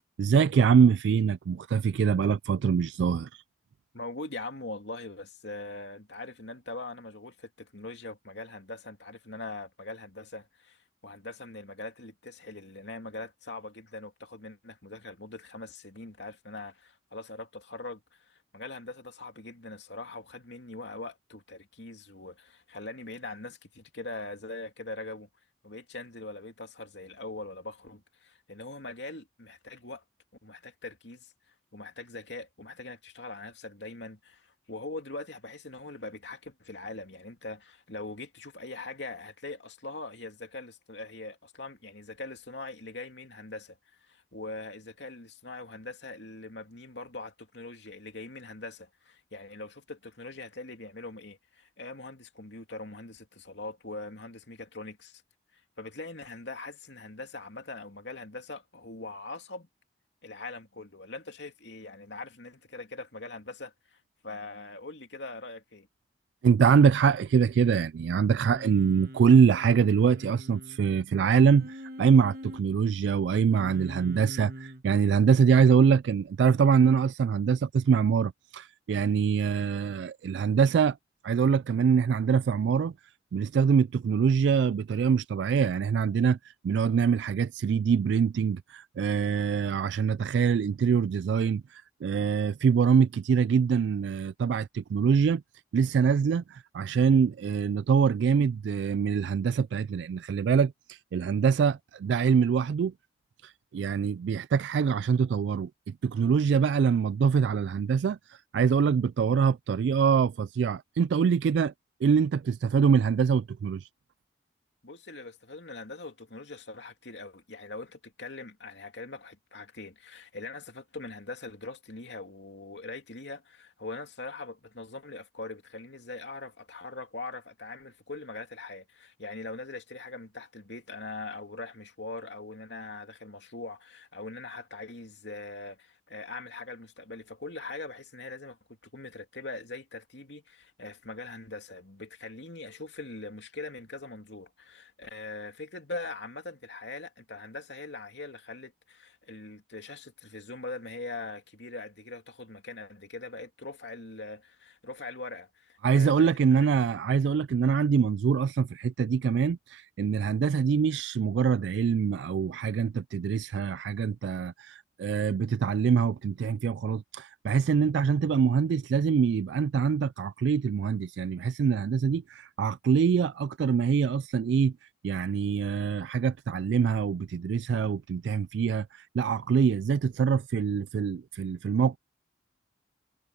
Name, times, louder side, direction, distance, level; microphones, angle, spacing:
voice 1, 0.2-3.4 66.4-81.0 81.2-82.9 83.3-95.4 95.7-102.9 103.4-111.7 112.0-113.9 155.8-174.7 175.0-182.0, right 6 dB, 80° right, 0.3 m, -24 dB
voice 2, 3.9-18.0 18.3-25.3 25.6-30.0 30.4-31.3 31.7-43.8 44.1-55.2 55.8-59.7 60.2-63.7 64.2-65.9 114.8-156.3 156.5-156.7, left 3 dB, 80° left, 2.8 m, -42 dB
Singing, 68.4-70.8 71.4-72.6 73.5-74.8 76.8-77.1, equal, 50° right, 1.6 m, -43 dB
head